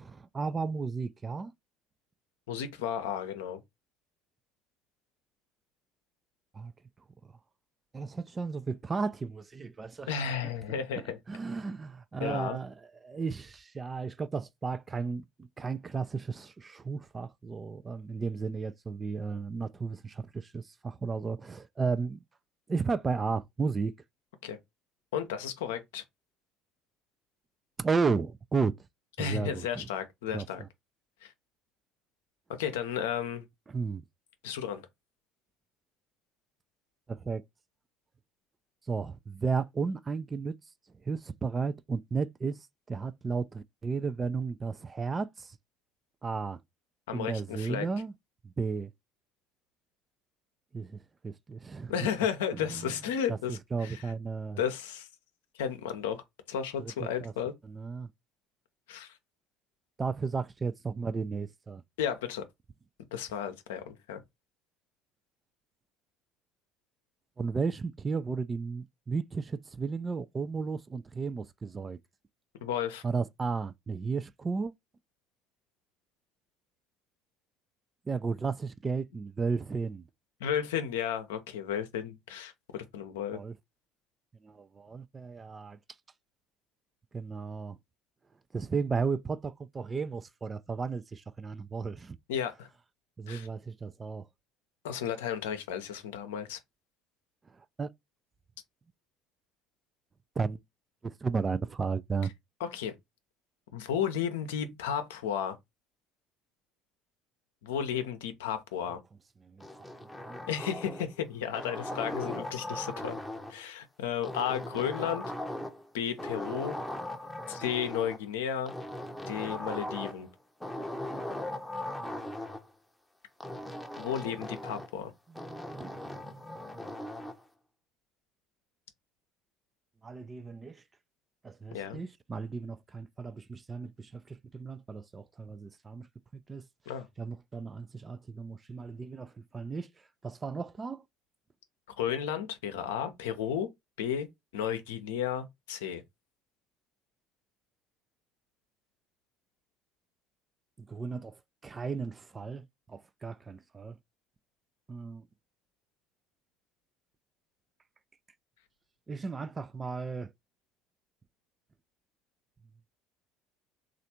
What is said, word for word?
Aber Musik, ja? Musik war A, genau. Partitur. Ja, das hört sich an so wie Partymusik, weißt du, was ich meine? Ja, Äh, ich, ja, ich glaube, das war kein, kein klassisches Schulfach, so ähm, in dem Sinne jetzt so wie äh, naturwissenschaftliches Fach oder so. Ähm, ich bleib bei A, Musik. okay. Und das ist korrekt. Oh, gut. Sehr gut. Sehr stark, sehr Klasse. stark. Okay, dann ähm, Hm, bist du dran. perfekt. So, wer uneingenützt, hilfsbereit und nett ist, der hat laut Redewendung das Herz A Am in der rechten Fleck. Seele, B. Ist richtig. Das ist, Das ist, das, glaube ich, eine das kennt man doch. Das war schon zu dritte Klasse, einfach. ne? Dafür sag ich dir jetzt noch mal die nächste. Ja, bitte. Das war, das war ja unfair. Von welchem Tier wurde die mythische Zwillinge Romulus und Remus gesäugt? Wolf. War das A, eine Hirschkuh? Ja gut, lass ich gelten. Wölfin. Wölfin, ja, okay, Wölfin. Wurde von einem Wolf. Wolf. Genau, Wolf, ja, ja, genau. Deswegen bei Harry Potter kommt doch Remus vor, der verwandelt sich doch in einen Wolf. Ja, Deswegen weiß ich das auch. aus dem Lateinunterricht weiß ich das von damals. Äh, Dann bist du mal eine Frage. Ja. Okay. Wo leben die Papua? Wo leben die Da Papua? kommst du mir mit. Ja, deine Fragen sind wirklich nicht so toll. Äh, A. Grönland, B. Peru, C. Neuguinea, D. Malediven. Wo leben die Papua? Malediven nicht. Das wüsste Ja. ich. Malediven auf keinen Fall. Habe ich mich sehr mit beschäftigt mit dem Land, weil das ja auch teilweise islamisch geprägt ist. Ah. Die haben noch da eine einzigartige Moschee. Malediven auf jeden Fall nicht. Was war noch da? Grönland wäre A, Peru, B. Neuguinea, C. Grönland auf keinen Fall. Auf gar keinen Fall. Äh, Ich nehme einfach mal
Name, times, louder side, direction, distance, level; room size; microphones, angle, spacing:
voice 1, 0.0-1.5 6.5-6.7 7.9-10.1 11.3-12.7 13.0-22.2 22.7-23.9 27.8-28.9 29.2-29.9 30.3-30.7 33.7-34.0 37.1-37.4 38.9-40.5 41.0-45.6 46.2-46.6 47.1-48.1 48.4-48.9 50.7-51.9 52.5-53.0 53.3-54.6 56.8-57.3 57.6-58.1 60.0-61.8 67.4-72.0 73.0-74.7 78.1-80.0 83.3-83.5 84.4-85.8 87.1-87.8 88.5-92.2 93.2-94.3 97.5-97.9 100.4-100.6 101.0-102.3 109.4-109.9 110.2-110.4 125.4-126.4 130.0-130.8 131.4-136.1 136.5-136.7 137.2-139.9 140.2-141.0 150.9-151.4 151.6-153.9 154.9-155.2 159.1-160.3, right 4 dB, 30° right, 0.4 m, -34 dB
voice 2, 2.5-3.6 10.1-11.2 12.2-12.6 24.4-24.6 25.1-26.0 29.2-30.6 31.2-31.3 32.6-33.4 34.4-34.9 47.1-47.9 51.9-54.1 54.6-55.1 55.5-56.2 56.5-57.5 58.9-59.2 62.0-62.5 63.1-64.2 72.6-73.0 80.4-83.4 92.3-92.7 93.3-93.5 94.8-96.6 102.6-102.9 103.7-105.6 107.6-109.0 110.5-113.2 113.5-115.2 115.9-116.8 117.5-118.7 119.3-120.3 124.0-125.1 131.7-132.0 136.9-137.1 142.0-143.7 144.0-144.3 144.5-146.0, left 8 dB, 80° left, 0.7 m, -33 dB
sound 1, 109.6-111.2 111.5-113.6 114.2-115.9 116.2-118.2 118.7-120.2 120.6-122.6 123.4-124.9 125.4-127.4, left 1 dB, 10° left, 0.8 m, -39 dB
3.3 x 2.5 x 4.2 m
hypercardioid pair, 65°, 0 cm